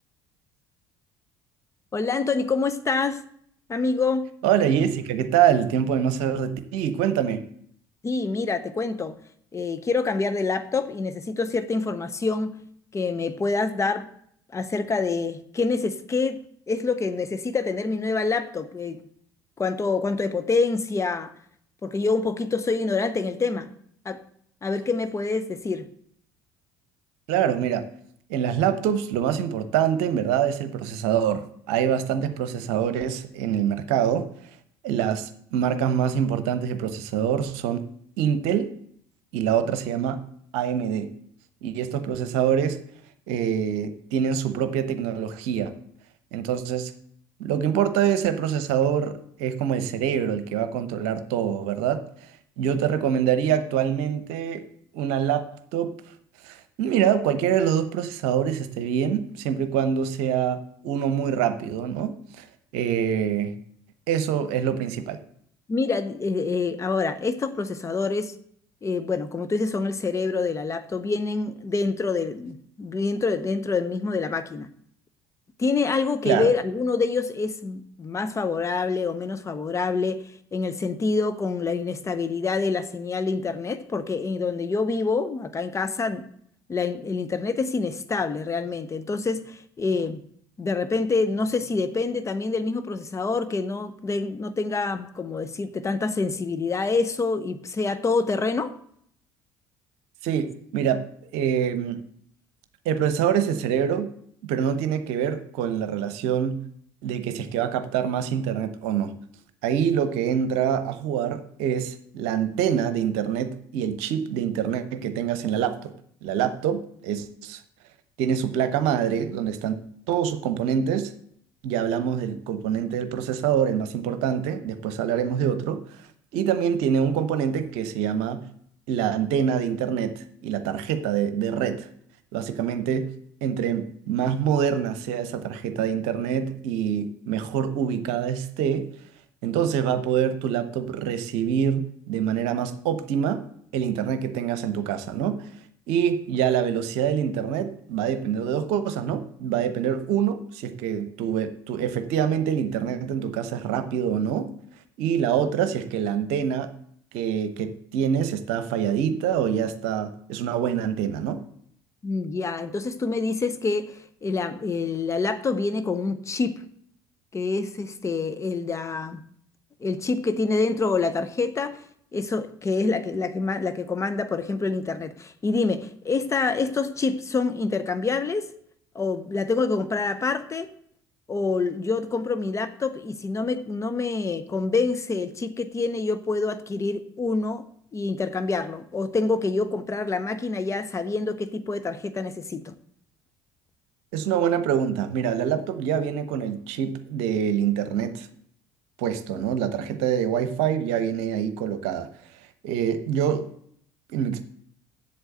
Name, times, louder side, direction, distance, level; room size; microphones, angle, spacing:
voice 1, 1.9-3.2 3.7-4.3 8.0-9.1 9.5-12.6 12.9-14.1 14.5-16.4 16.7-19.0 19.6-21.3 21.8-23.7 24.0-24.2 24.6-25.9 65.7-68.3 68.8-74.7 75.6-86.2 86.7-90.2 90.6-98.7 162.0-166.6 167.3-169.2 169.8-171.8 172.1-178.5 178.9-180.7 181.3-187.7 187.9-192.7, left 4 dB, 25° left, 0.9 m, -26 dB
voice 2, 4.4-7.4 27.3-27.9 28.3-34.3 34.8-37.9 38.2-38.7 39.3-40.2 40.5-41.1 41.6-42.8 43.3-45.7 46.3-46.9 47.4-52.0 52.6-54.7 54.9-55.4 55.7-55.9 56.4-62.5 62.7-63.5 64.1-65.2 76.2-76.5 100.2-101.1 101.3-102.0 102.8-104.1 104.4-106.6 107.0-109.1 109.6-115.9 116.2-117.6 118.2-121.1 121.6-125.8 126.3-128.4 128.9-131.9 132.3-133.1 133.4-138.9 139.4-143.4 143.7-145.5 145.9-154.5 155.0-156.7 157.1-161.4 194.1-198.3 199.0-202.1 202.6-203.5 204.1-204.4, right 9 dB, 60° right, 0.9 m, -25 dB
8.1 x 7.3 x 7.8 m
figure-of-eight pair, 60°, 12 cm